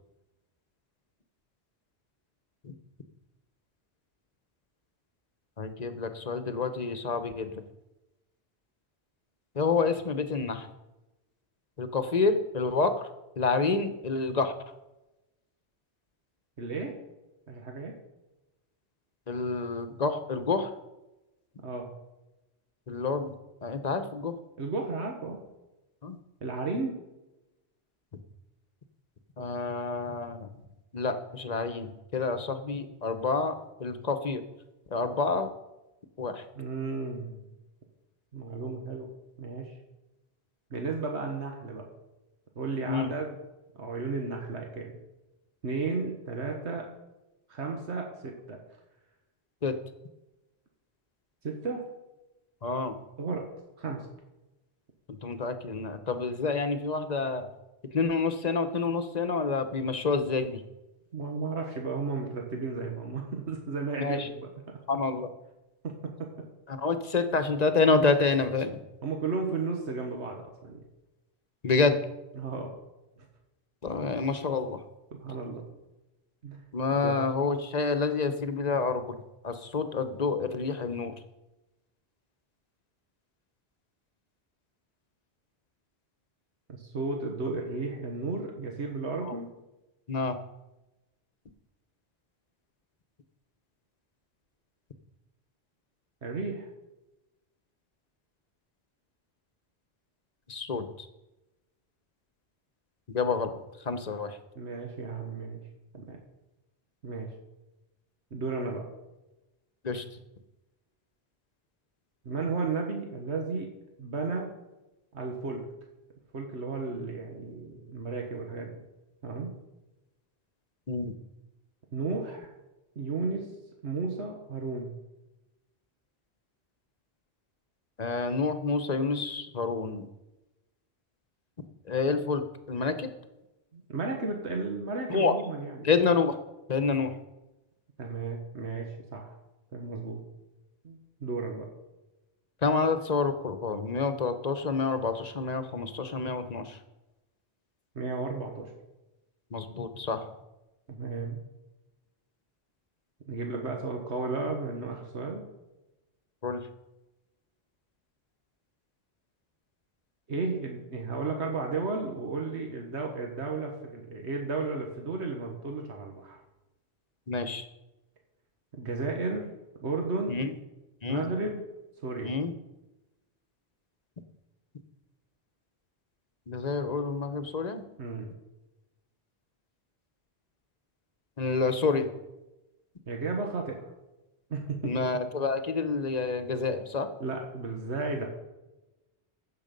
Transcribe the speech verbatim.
هجيب لك سؤال دلوقتي صعب جدا. ايه هو اسم بيت النحل؟ القفير، الوقر، العرين، الجحر. الايه؟ اخر حاجه ايه؟ الجحر. الجحر اه اللي هو انت عارف الجحر. الجحر عارفه. ها؟ العرين. آه... لا مش العرين. كده يا صاحبي أربعة. القفير. أربعة واحد. امم معلومه حلوه. ماشي. بالنسبه بقى النحل بقى، قول لي مم. عدد عيون النحله كام؟ اتنين، تلاتة، خمسة، ستة. ست. ستة؟ اه غلط، خمسة. كنت متأكد ان طب ازاي يعني في واحدة اتنين ونص هنا واتنين ونص هنا ولا بيمشوها ازاي دي؟ ما ما اعرفش بقى، هما مترتبين زي ما هما زي ما يعجبهم ماشي. بقى. سبحان الله. انا قلت ست عشان تلاتة هنا وتلاتة هنا فاهم. هما كلهم في النص جنب بعض اصلا يعني. بجد. اه. طب ما شاء الله. سبحان الله. ما دورك. هو الشيء الذي يسير بلا أرجل؟ الصوت، الضوء، الريح، النور. الصوت، الضوء، الريح، النور، يسير بالأرجل. نعم. الريح. الصوت. إجابة غلط. خمسة واحد. ماشي يا عم، ماشي تمام. ماشي. دور أنا بقى. قشطة. من هو النبي الذي بنى الفلك؟ الفلك اللي هو ال- يعني المراكب والحاجات دي. تمام. مم. نوح، يونس، موسى، هارون. آه نوح، موسى، يونس، هارون. آه، إيه الفلك؟ المراكب. المراكب الت- المراكب عموما نوح. يعني. سيدنا نوح. سيدنا نوح. تمام ماشي صح. طيب مظبوط. دورك بقى. كم عدد سور القرآن؟ مية وتلتاشر، مية وأربعتاشر، مية وخمستاشر، مية واتناشر. مية وأربعتاشر. مظبوط صح. تمام. نجيب لك بقى سؤال قوي بقى بما إنه آخر سؤال. قول. إيه ال- إيه هقول لك أربع دول وقول لي الدو... الدولة في إيه الدولة اللي في دول اللي ما بتطلش على البحر؟ ماشي. الجزائر، أردن، مم. مم. مغرب، سوريا. مم. الجزائر، الأردن، المغرب، سوريا. مم. ال- سوريا. إجابة خاطئة. ما تبقى أكيد الجزائر صح؟ لا بالزائدة.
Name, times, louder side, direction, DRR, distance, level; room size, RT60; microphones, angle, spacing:
voice 1, 5.6-7.5 9.5-10.7 11.8-13.1 13.4-14.5 19.3-20.7 22.9-23.4 23.6-24.3 26.0-26.2 29.4-30.5 30.9-34.4 34.9-35.5 36.2-36.4 42.9-43.1 49.6-49.8 52.6-53.0 55.2-57.5 57.9-60.6 64.0-64.3 64.9-65.3 66.7-68.8 71.6-72.0 73.8-74.8 76.7-79.2 79.4-81.1 89.2-89.3 90.1-90.4 100.5-100.8 103.1-103.5 103.8-104.4 109.8-110.0 120.9-121.1 128.0-130.1 131.9-133.1 135.1-135.3 135.8-136.4 136.7-137.1 142.6-146.8 149.5-150.2 156.4-156.6 167.3-167.6 170.3-170.5 171.0-171.3 172.2-172.5 176.5-177.8 181.4-182.1 184.8-187.1, left 4 dB, 40° left, 9 dB, 0.9 m, -28 dB
voice 2, 16.6-17.0 17.5-18.0 21.6-21.9 24.6-25.4 26.4-27.0 36.5-37.5 38.3-39.1 39.4-39.8 40.7-41.8 42.5-43.4 43.8-44.9 45.6-46.9 47.5-48.6 51.4-51.8 53.2-53.5 53.8-54.1 61.1-64.8 65.8-66.3 69.0-70.8 72.4-72.7 75.2-75.6 76.4-76.6 76.9-77.2 86.8-89.5 96.2-96.7 104.5-105.6 105.9-106.2 107.0-107.3 108.3-108.9 112.2-113.7 114.0-114.5 115.1-115.6 116.3-118.7 119.2-119.6 121.9-122.5 122.9-123.5 123.8-124.9 133.7-135.9 138.0-139.4 139.7-140.2 140.8-141.7 147.9-148.7 150.9-151.4 153.3-155.5 160.3-166.4 168.7-169.5 169.8-170.5 171.0-171.6 172.0-172.3 178.0-178.3 183.1-183.9 184.5-185.1 187.2-188.3, right 4 dB, 90° right, 2 dB, 1.7 m, -33 dB
15.5 x 6.6 x 5.3 m, 1.0 s
omnidirectional pair, 1.1 m